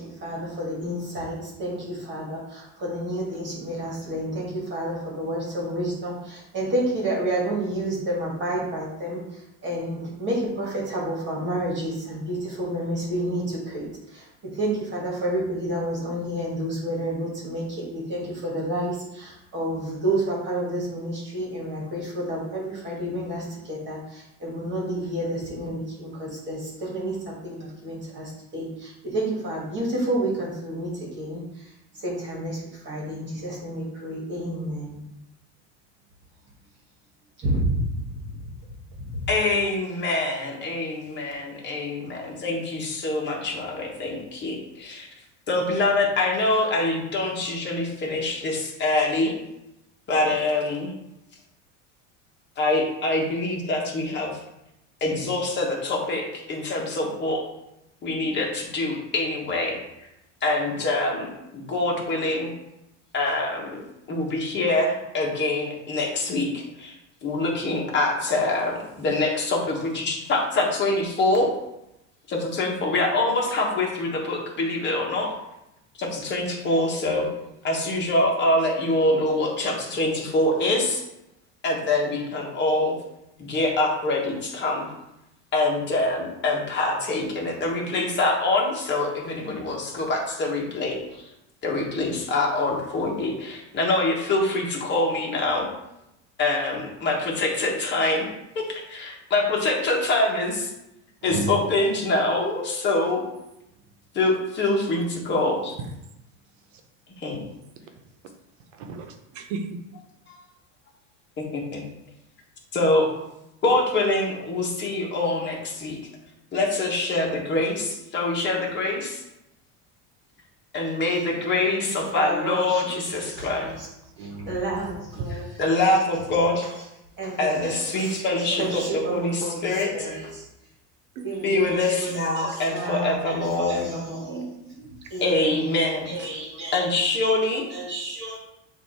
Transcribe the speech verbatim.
Thank you, Father, for the insights. Thank you, Father, for the new things you made us learn. Thank you, Father, for the words of wisdom. And thank you that we are going to use them, abide by them, and make it profitable for our marriages and beautiful memories we need to create. We thank you, Father, for everybody that was on here and those who were not able to make it. We thank you for the lives of those who are part of this ministry, and we are grateful that every Friday you bring us together and we will not leave here the same way we came, because there's definitely something you have given to us today. We thank you for our beautiful week until we meet again, same time next week Friday. In Jesus' name we pray. Amen. Amen. Amen. Amen. Thank you so much, Mommy. Thank you. So, beloved, I know I don't usually finish this early, but um, I I believe that we have exhausted the topic in terms of what we needed to do anyway. And um, God willing, um, we'll be here again next week. We're looking at uh, the next topic, which is chapter twenty-four. Chapter twenty-four, we are almost halfway through the book, believe it or not. Chapter twenty-four, so as usual, I'll let you all know what chapter twenty-four is, and then we can all gear up ready to come and um, and partake in it. The replays are on, so if anybody wants to go back to the replay, the replays are on for you. Now, no, you feel free to call me now. Um, my protected time, my protected time is is opened now, so feel feel free to call. Hmm. So, God willing, we'll see you all next week. Let us share the grace. Shall we share the grace? And may the grace of our Lord Jesus Christ, the love of God, the love of God and, and the sweet fellowship of the Holy Spirit be with us now and forevermore. Amen. And surely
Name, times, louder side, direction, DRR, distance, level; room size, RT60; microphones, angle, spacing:
voice 1, 0.0-31.4 31.9-35.0 37.4-38.3 38.9-39.2 120.8-123.9 124.2-125.9 126.6-126.7 127.2-130.5 131.2-134.5 135.1-136.8 137.7-138.4, right 1 dB, 30° right, -4 dB, 2.1 m, -30 dB
voice 2, 39.3-45.1 45.5-49.3 50.1-50.9 52.6-54.3 55.0-57.4 58.0-59.8 60.4-62.5 63.1-63.8 64.1-66.9 67.2-71.5 72.3-75.3 76.0-77.3 77.6-81.0 81.6-82.9 83.4-84.9 85.5-91.0 91.6-95.7 96.4-98.3 98.5-100.7 101.2-103.2 104.1-105.7 107.2-107.4 110.3-110.4 111.5-111.8 112.7-113.1 113.6-116.0 116.5-119.2 120.7-123.7 125.3-126.7 127.4-130.1 131.4-133.8 135.2-136.1 136.7-137.6, left 2 dB, 30° left, -1 dB, 1.5 m, -25 dB
voice 3, 108.8-109.6 124.2-124.5 131.2-131.3 134.3-134.9, right 4 dB, 80° right, 5 dB, 1.1 m, -34 dB
7.3 x 3.0 x 4.3 m, 0.87 s
supercardioid pair, 140°, 38 cm